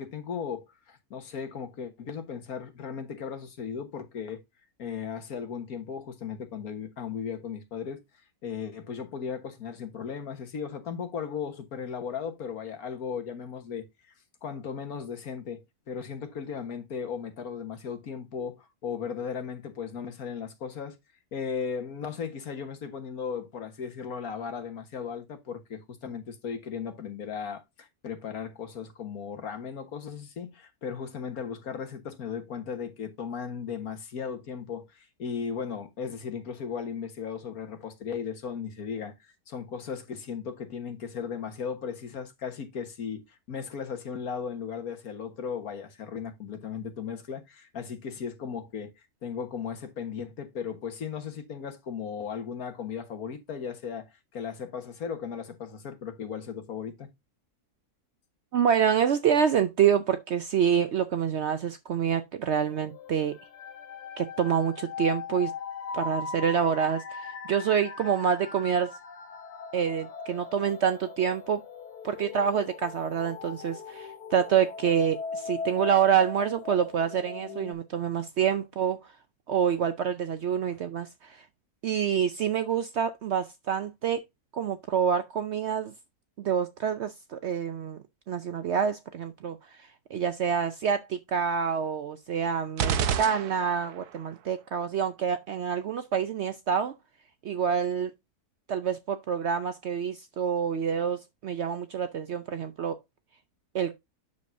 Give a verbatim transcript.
que tengo, no sé, como que empiezo a pensar realmente qué habrá sucedido porque eh, hace algún tiempo, justamente cuando vi- aún vivía con mis padres, eh, pues yo podía cocinar sin problemas y así, o sea, tampoco algo súper elaborado, pero vaya, algo llamémosle cuanto menos decente, pero siento que últimamente o me tardo demasiado tiempo o verdaderamente pues no me salen las cosas. Eh, no sé, quizá yo me estoy poniendo, por así decirlo, la vara demasiado alta porque justamente estoy queriendo aprender a preparar cosas como ramen o cosas así, pero justamente al buscar recetas me doy cuenta de que toman demasiado tiempo y bueno, es decir, incluso igual he investigado sobre repostería y de eso ni se diga, son cosas que siento que tienen que ser demasiado precisas, casi que si mezclas hacia un lado en lugar de hacia el otro, vaya, se arruina completamente tu mezcla, así que sí es como que tengo como ese pendiente, pero pues sí, no sé si tengas como alguna comida favorita, ya sea que la sepas hacer o que no la sepas hacer, pero que igual sea tu favorita. Bueno, en eso tiene sentido porque sí, lo que mencionabas es comida que realmente que toma mucho tiempo y para ser elaboradas. Yo soy como más de comidas eh, que no tomen tanto tiempo porque yo trabajo desde casa, ¿verdad? Entonces trato de que si tengo la hora de almuerzo, pues lo puedo hacer en eso y no me tome más tiempo o igual para el desayuno y demás. Y sí me gusta bastante como probar comidas de otras gastro- em, nacionalidades, por ejemplo, eh, ya sea asiática o sea mexicana, guatemalteca o así, aunque en algunos países ni he estado, igual tal vez por programas que he visto o videos me llama mucho la atención, por ejemplo,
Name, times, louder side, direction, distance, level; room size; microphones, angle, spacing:
voice 1, 0.0-4.4 4.8-8.0 8.4-13.9 14.4-21.0 21.3-39.1 39.5-43.2 43.5-48.9 49.2-57.1, left 6 dB, 70° left, 1.8 m, -36 dB
voice 2, 58.5-63.3 64.2-65.5 65.9-69.0 69.7-71.6 72.0-79.1 79.5-81.4 81.8-84.2 84.5-85.9 86.4-88.0 88.3-96.9 97.4-98.1 98.7-103.0 103.7-104.0, right 7 dB, 65° right, 0.7 m, -27 dB
sound 1, 62.5-77.7, left 5 dB, 85° left, 1.5 m, -39 dB
sound 2, 92.8-94.1, right 8 dB, 90° right, 1.3 m, -29 dB
8.3 x 6.6 x 2.6 m
omnidirectional pair, 1.6 m